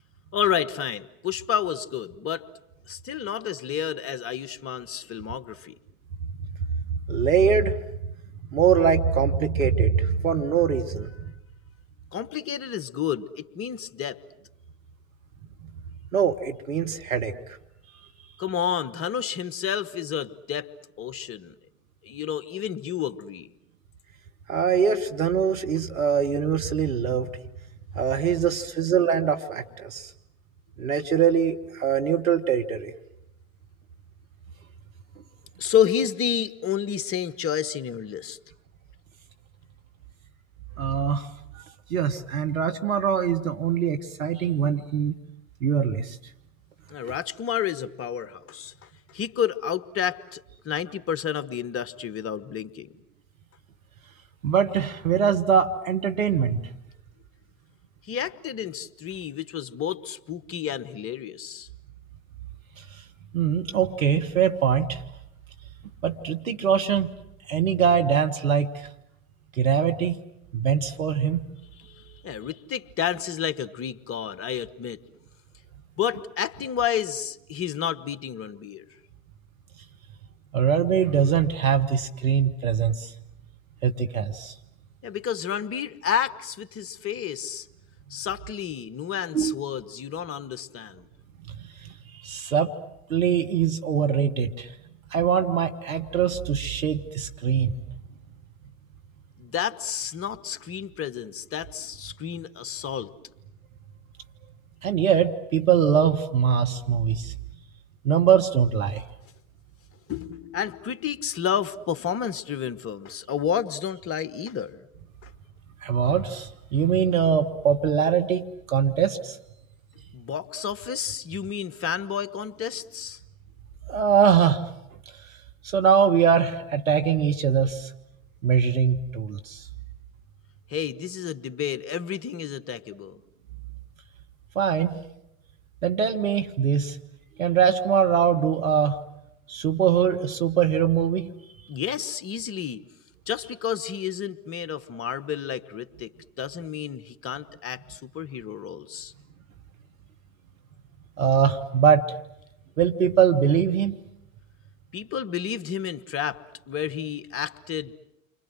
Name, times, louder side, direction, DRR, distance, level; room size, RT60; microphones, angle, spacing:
voice 1, 0.3-2.5 2.9-5.7 12.1-14.2 18.4-20.7 21.0-21.5 22.0-23.5 28.4-28.5 35.6-38.4 46.9-52.9 58.0-61.7 71.8-75.0 76.0-78.8 85.0-87.7 88.1-91.1 99.4-103.1 110.1-114.8 115.2-115.3 120.1-123.2 130.7-133.2 141.7-142.8 143.3-146.1 146.4-149.1 154.9-156.4 156.7-157.9, left 9 dB, 35° left, 15 dB, 1.2 m, -30 dB
voice 2, 7.1-7.8 8.5-11.1 16.1-17.6 24.5-27.3 27.9-30.1 30.8-32.9 40.8-41.3 41.9-45.2 45.6-46.1 54.4-56.6 63.3-65.0 66.0-67.1 67.5-68.9 69.6-70.2 70.5-71.4 80.5-83.1 83.8-84.5 89.3-89.5 91.5-91.6 92.2-92.7 93.1-94.7 95.1-97.7 104.8-107.3 108.0-109.0 115.8-119.4 123.9-124.7 125.6-127.9 128.4-129.7 134.5-135.0 135.8-137.0 137.4-139.0 139.5-141.3 151.2-152.0 152.8-154.0, right 8 dB, 75° right, 7 dB, 1.5 m, -22 dB
29.5 x 25.0 x 7.7 m, 0.83 s
figure-of-eight pair, 75°, 41 cm